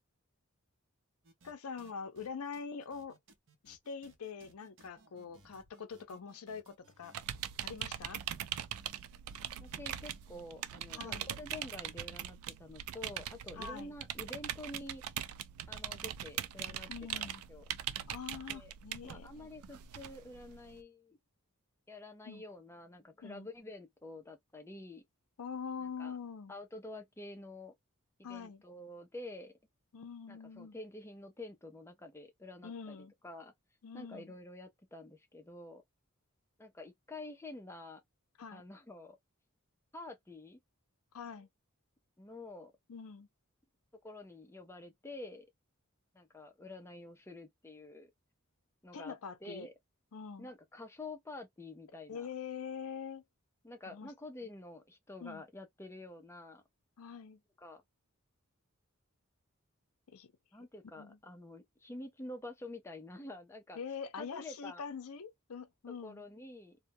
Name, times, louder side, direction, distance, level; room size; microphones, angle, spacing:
sound 1, 1.2-1.5 1.8-10.3, right 3 dB, 60° right, 0.7 m, -62 dB
voice 1, 1.4-3.2 3.6-7.2 7.6-8.2 11.0-11.3 13.5-13.9 16.9-17.4 18.1-19.5 22.3-22.4 23.2-23.5 25.4-26.5 28.2-28.6 29.9-30.8 32.6-33.1 33.8-34.3 38.4-38.6 41.1-41.5 42.9-43.3 48.9-49.7 50.1-50.5 52.1-53.2 53.9-54.1 55.2-55.4 57.0-57.4 60.1-60.3 60.9-61.2 63.8-66.2, left 6 dB, 80° left, 0.5 m, -44 dB
sound 2, 7.1-20.8, right 11 dB, 85° right, 0.3 m, -42 dB
voice 2, 9.6-15.0 15.7-17.6 18.5-18.7 19.0-21.2 21.9-25.0 26.0-26.1 26.5-27.7 28.2-29.5 30.3-33.0 33.2-33.5 33.9-35.8 36.6-38.0 38.5-39.2 39.9-40.6 42.2-42.7 44.0-45.5 46.1-48.1 48.8-49.1 49.4-49.7 50.4-52.3 53.6-56.6 57.6-57.8 60.5-63.8 64.2-64.8 65.9-66.8, left 2 dB, 10° left, 0.5 m, -48 dB
2.2 x 2.1 x 2.6 m
head